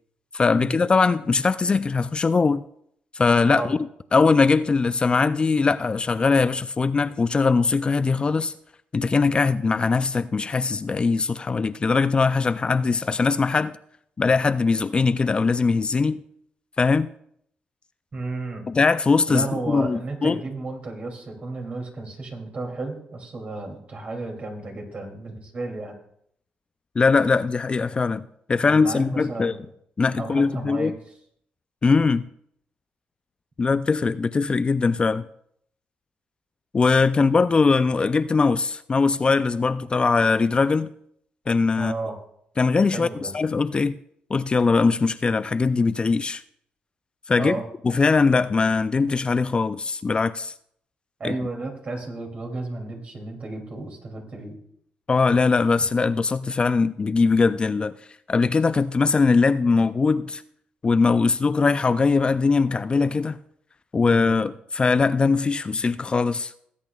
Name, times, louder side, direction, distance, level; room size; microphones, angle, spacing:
voice 1, 0.3-2.6 3.1-3.8 4.1-8.5 8.9-13.7 14.2-16.2 16.8-17.1 18.7-20.4 27.0-29.5 30.0-30.9 31.8-32.3 33.6-35.2 36.7-40.9 41.5-41.9 42.6-44.0 44.3-46.4 47.3-47.5 47.8-50.5 51.2-51.3 55.1-57.9 58.3-60.4 60.8-63.4 63.9-66.5, left 4 dB, 30° left, 0.3 m, -21 dB
voice 2, 18.1-18.7 19.3-26.0 28.7-29.6 30.2-30.9 41.8-42.2 42.9-43.3 47.3-47.6 51.2-54.6 64.1-64.4, right 3 dB, 45° right, 2.6 m, -33 dB
18.5 x 8.4 x 2.3 m
cardioid pair, 85°, 3 cm